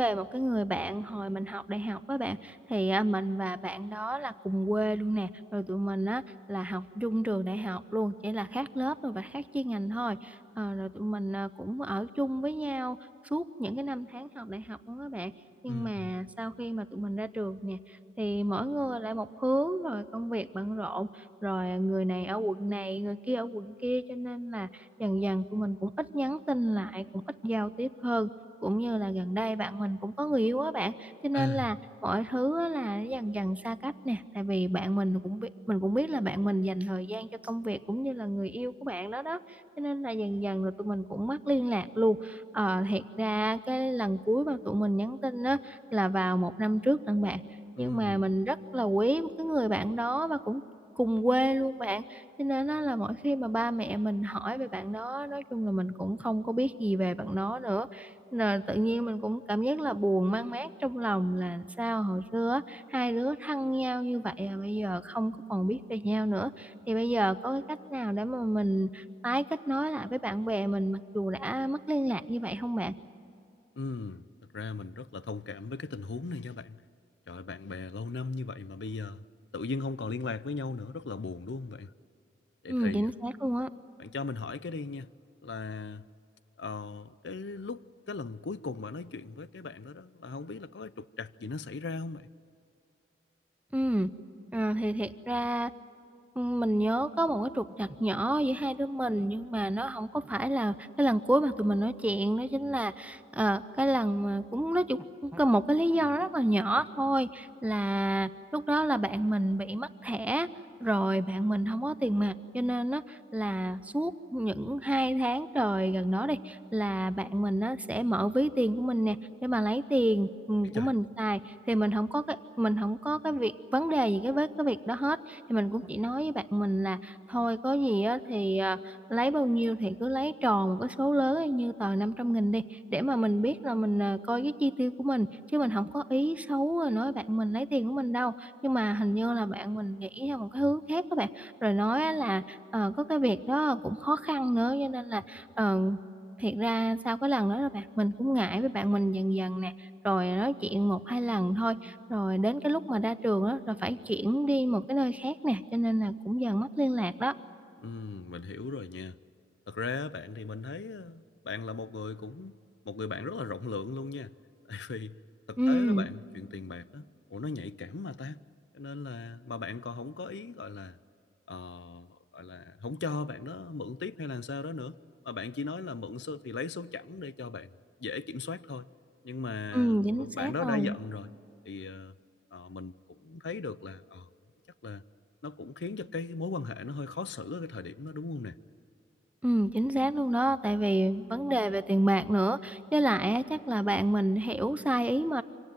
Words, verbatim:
Về một cái người bạn hồi mình học đại học á bạn, thì, à, mình và bạn đó là cùng quê luôn nè, rồi tụi mình á là học chung trường đại học luôn, chỉ là khác lớp thôi và khác chuyên ngành thôi. Ờ, rồi tụi mình, ờ, cũng ở chung với nhau suốt những cái năm tháng học đại học luôn á bạn. Nhưng Ừm, mà sau khi mà tụi mình ra trường nè, thì mỗi người lại một hướng, rồi công việc bận rộn, rồi à, người này ở quận này, người kia ở quận kia, cho nên là dần dần tụi mình cũng ít nhắn tin lại, cũng ít giao tiếp hơn. Cũng như là gần đây bạn mình cũng có người yêu á bạn, cho nên à, là mọi thứ á là nó dần dần xa cách nè. Tại vì bạn mình cũng biết mình cũng biết là bạn mình dành thời gian cho công việc cũng như là người yêu của bạn đó đó, cho nên là dần dần rồi tụi mình cũng mất liên lạc luôn. Ờ, thiệt ra cái lần cuối mà tụi mình nhắn tin á là vào một năm trước lận bạn, nhưng mà ừm, mình rất là quý cái người bạn đó và cũng cùng quê luôn bạn, cho nên á là mỗi khi mà ba mẹ mình hỏi về bạn đó, nói chung là mình cũng không có biết gì về bạn đó nữa. Rồi tự nhiên mình cũng cảm giác là buồn man mác trong lòng là sao hồi xưa á, hai đứa thân nhau như vậy à, bây giờ không có còn biết về nhau nữa. Thì bây giờ có cái cách nào để mà mình tái kết nối lại với bạn bè mình mặc dù đã mất liên lạc như vậy hông bạn? ừm, thật ra mình rất là thông cảm với cái tình huống này nha bạn. Trời ơi, bạn bè lâu năm như vậy mà bây giờ tự dưng hông còn liên lạc với nhau nữa, rất là buồn, đúng hông bạn? Vậy Ừm, thì, chính ờ, xác luôn á. bạn cho mình hỏi cái đi nha, là, ờ, cái lúc cái lần cuối cùng bạn nói chuyện với cái bạn đó đó, là hông biết là có cái trục trặc gì nó xảy ra hông bạn? Ừm, ờ, thì thiệt ra, ừm, mình nhớ có một cái trục trặc nhỏ giữa hai đứa mình, nhưng mà nó hổng có phải là cái lần cuối mà tụi mình nói chuyện, đó chính là, ờ, cái lần mà cũng nói chung cũng có một cái lý do rất là nhỏ thôi, là lúc đó là bạn mình bị mất thẻ, rồi bạn mình hông có tiền mặt, cho nên á là suốt những hai tháng trời gần đó đi, là bạn mình á sẽ mở ví tiền của mình nè, để mà lấy tiền, ừm, Ôi của trời! mình xài. Thì mình hổng có cái mình hổng có cái việc vấn đề gì cái với cái việc đó hết, thì mình cũng chỉ nói với bạn mình là "Thôi có gì á thì, ờ, lấy bao nhiêu thì cứ lấy tròn một cái số lớn y như tờ năm trăm nghìn đi, để mà mình biết là mình, ờ, coi cái chi tiêu của mình, chứ mình hổng có ý xấu rồi nói bạn mình lấy tiền của mình đâu." Nhưng mà hình như là bạn mình nghĩ theo một cái hướng khác á bạn, rồi nói á là, ờ, có cái việc đó cũng khó khăn nữa, cho nên là, ờ, thiệt ra sau cái lần đó là bạn mình cũng ngại với bạn mình dần dần nè, rồi nói chuyện một hai lần thôi, rồi đến cái lúc mà ra trường á, là phải chuyển đi một cái nơi khác nè, cho nên là cũng dần mất liên lạc đó. Ừm, mình hiểu rồi nha. Thật ra á bạn thì mình thấy, ơ, bạn là một người cũng một người bạn rất là rộng lượng luôn nha. Tại vì thực tế á Ừm, bạn, chuyện tiền bạc á, ủa, nó nhạy cảm mà ta, cho nên là mà bạn còn hổng có ý, gọi là, ờ, gọi là, hổng cho bạn đó mượn tiếp hay là sao đó nữa, mà bạn chỉ nói là mượn số thì lấy số chẵn để cho bạn dễ kiểm soát thôi. Nhưng mà, ừm, chính ờ, bạn xác đó đã rồi. giận rồi, thì, ờ, ờ, mình cũng thấy được là, ờ, chắc là nó cũng khiến cho cái mối quan hệ nó hơi khó xử ở cái thời điểm đó, đúng hông nè? Ừm, chính xác luôn đó, tại vì vấn đề về tiền bạc nữa, với lại á chắc là bạn mình hiểu sai ý mình.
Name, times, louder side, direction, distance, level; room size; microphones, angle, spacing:
voice 1, 0.0-6.2 6.5-13.0 13.3-15.3 15.6-17.8 18.2-21.1 21.4-24.7 25.0-28.3 28.6-31.8 32.0-39.4 39.8-47.4 47.8-50.6 51.0-72.9 82.7-83.7 93.7-94.1 94.5-95.7 96.4-110.5 110.8-119.2 119.4-121.4 121.7-135.3 135.5-146.0 146.4-157.3 165.6-166.1 179.7-181.0 189.4-195.4, right 1 dB, 10° right, 0.6 m, -29 dB
voice 2, 15.7-16.1 31.3-31.7 47.8-48.2 73.8-74.3 74.5-76.8 77.3-79.2 79.5-81.9 82.6-83.1 84.0-85.1 85.4-86.1 86.6-92.3 120.6-120.9 157.8-159.2 159.7-162.5 162.8-164.3 164.7-165.2 165.5-167.0 167.3-168.4 168.7-171.0 171.5-175.0 175.2-178.9 179.2-181.3 181.6-182.1 182.5-184.3 184.8-185.0 185.4-188.5, left 4 dB, 75° left, 0.6 m, -38 dB
26.0 x 18.0 x 9.3 m
head